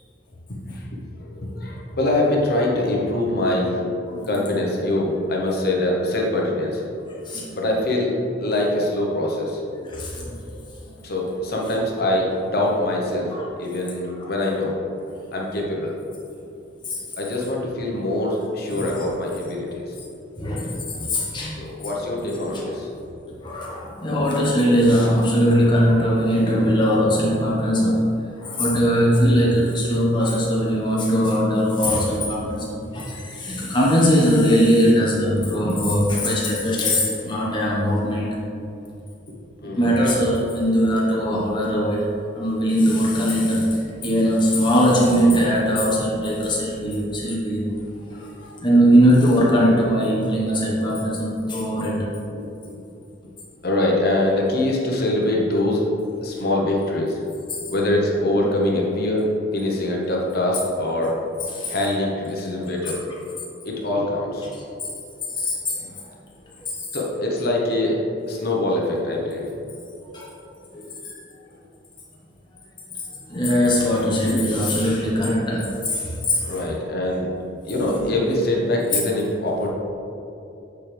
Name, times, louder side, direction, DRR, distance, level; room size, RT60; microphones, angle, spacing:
voice 1, 0.5-0.9 1.2-3.8 4.2-6.8 7.5-8.1 8.4-9.6 11.0-13.3 13.6-14.8 15.3-16.0 17.2-20.0 21.6-23.2 39.3-39.9 48.1-48.6 52.3-52.8 53.6-55.9 56.2-57.2 57.7-59.3 59.5-61.2 61.7-63.0 63.6-64.5 65.6-65.7 66.9-68.0 68.3-69.4 71.1-71.2 76.4-77.3 77.6-79.7, left 1 dB, 50° left, -2 dB, 1.0 m, -24 dB
voice 2, 7.3-7.6 9.9-11.0 13.3-13.4 16.9-17.0 18.7-19.1 20.4-21.6 22.3-22.6 23.4-28.1 28.4-38.4 39.6-42.1 42.3-47.6 48.6-52.1 56.3-56.4 61.5-61.7 65.4-65.9 70.1-70.3 70.7-70.9 73.3-76.5 78.0-78.1, equal, 25° left, -5 dB, 1.2 m, -20 dB
8.2 x 4.5 x 3.4 m, 2.7 s
head